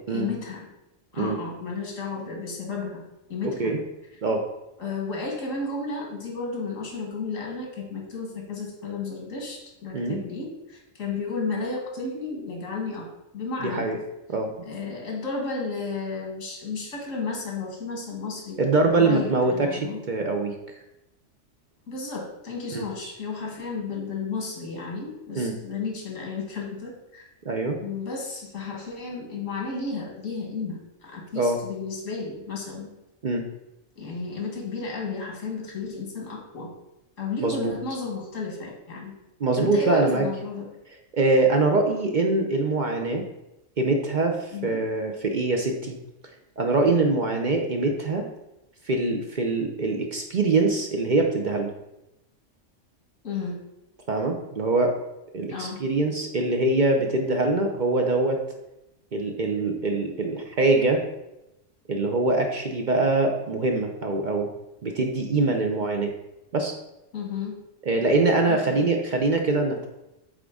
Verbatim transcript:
إمم، قيمتها، آه، إمم، آه، ما لهاش دعوة ب بسببها، قيمتها. أوكي، آه، آآ وقال كمان جملة دي برضه من أشهر الجمل اللي قالها، كانت مكتوبة في هكذا في قلم زردشت، ده كتاب إمم، ليه، كان بيقول: "ما لا يقتلني يجعلني أقوى." دي بمعنى حقيقة، آه، آآ الضربة اللي مش مش فاكرة المثل، هو في مثل مصري بيقول: الضربة اللي ما "لا تموّتكش يضرب" تقويك. بالضبط thank you so إمم، much هو حرفيًا بال بالمصري يعني، بس إمم، ده نيتشه اللي قال الكلام ده. أيوه، بس فحرفيًا المعاناة ليها ليها قيمة at least آه، بالنسبة لي مثلًا، إمم، يعني قيمتها كبيرة أوي، هي حرفيًا بتخلّيك إنسان أقوى، أو ليه وجهات مضبوط، نظر مختلفة يعني. أنت مضبوط، إيه لأ أنا رأيك في معاكِ. الموضوع ده؟ آآ أنا رأيي إن المعاناة قيمتها اهم، في في إيه يا ستّي، أنا رأيي إن المعاناة قيمتها في ال في ال الexperience اللي هي بتدّيها لنا، إمم، فاهمة؟ اللي هو آه، الexperience اللي هي بتدّيها لنا هو دوّة ال ال ال الحاجة اللي هو actually بقى مهمة أو أو بتدّي قيمة للمعاناة، بس. اهم، آآ لإن أنا أوكي، خلّيني خلّينا كده نت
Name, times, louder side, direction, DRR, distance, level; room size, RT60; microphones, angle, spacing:
voice 1, 0.1-0.7 1.1-3.0 3.3-3.7 4.8-13.1 13.3-13.9 14.6-18.6 19.0-20.0 21.9-27.2 27.8-32.9 34.0-36.7 37.2-39.1 39.6-40.7 44.5-44.8 53.2-53.6 55.5-55.8 67.1-67.6 68.5-68.9, left 4 dB, 75° left, 0 dB, 1.8 m, -33 dB
voice 2, 3.4-3.8 4.2-4.4 9.9-10.2 13.6-14.0 14.3-14.5 18.6-20.5 22.7-22.8 25.3-25.5 27.5-27.8 31.3-31.6 33.2-33.4 37.4-37.7 39.4-40.3 41.1-43.2 43.8-46.0 46.6-48.3 48.8-51.7 54.1-54.9 55.3-58.4 59.1-61.0 61.9-64.5 64.8-66.1 66.5-66.7 67.8-69.9, right 3 dB, 50° right, 3 dB, 0.6 m, -23 dB
8.1 x 3.8 x 3.6 m, 0.91 s
omnidirectional pair, 1.3 m